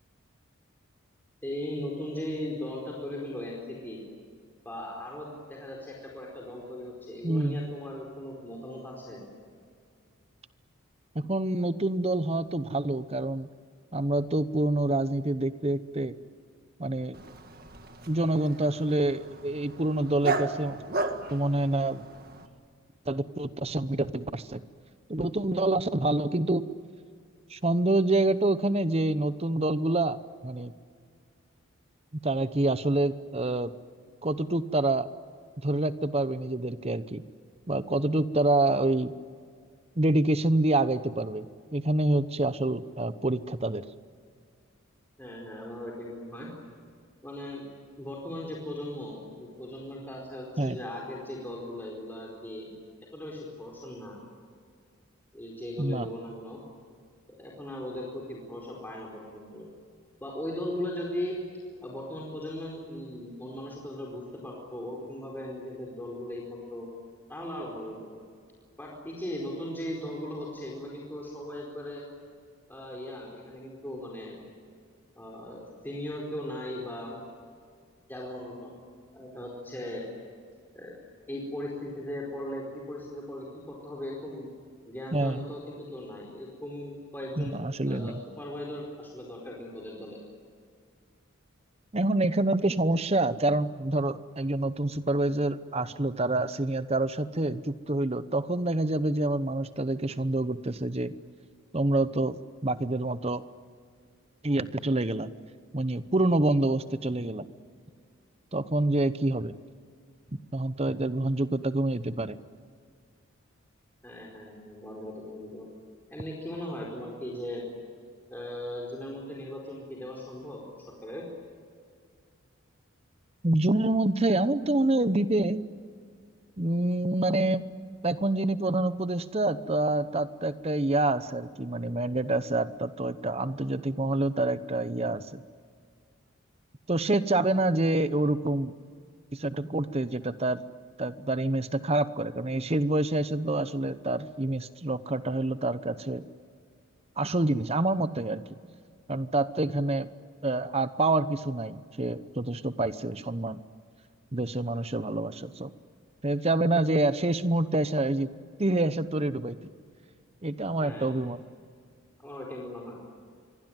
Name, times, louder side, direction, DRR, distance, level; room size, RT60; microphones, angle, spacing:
voice 1, 1.4-4.0 4.6-9.2 45.2-46.5 47.2-47.7 48.0-52.7 53.1-54.2 55.3-56.6 57.3-59.7 60.2-61.4 61.8-66.9 67.3-68.1 68.8-72.0 72.7-74.4 75.2-77.1 78.1-78.7 79.1-80.0 80.7-80.9 81.3-84.5 84.9-87.5 87.8-90.2 114.0-115.7 116.1-117.6 118.3-121.3 160.8-161.1 162.2-163.0, left 1 dB, 10° left, -3 dB, 4.5 m, -38 dB
voice 2, 7.2-7.7 11.1-13.5 13.9-16.1 16.8-17.2 18.1-20.8 21.3-22.1 23.1-24.6 25.1-26.7 27.5-30.2 30.4-30.7 32.2-33.7 34.2-35.1 35.6-37.2 37.7-39.1 40.0-41.4 41.7-43.8 50.6-50.8 55.8-56.1 85.1-85.5 87.4-88.2 91.9-101.1 101.7-102.4 102.6-103.4 104.4-105.3 105.7-107.4 108.5-109.5 110.5-112.4 123.4-125.6 126.6-127.7 128.0-135.4 136.9-138.7 139.3-140.6 141.0-146.3 147.2-148.4 149.1-150.1 150.4-153.6 154.3-155.7 156.2-158.3 158.6-159.6 160.4-161.4, right 2 dB, 30° right, 13 dB, 0.9 m, -27 dB
Dog, 17.1-22.5, right 3 dB, 45° right, 1.8 m, -35 dB
26.5 x 23.5 x 9.2 m, 2.1 s
head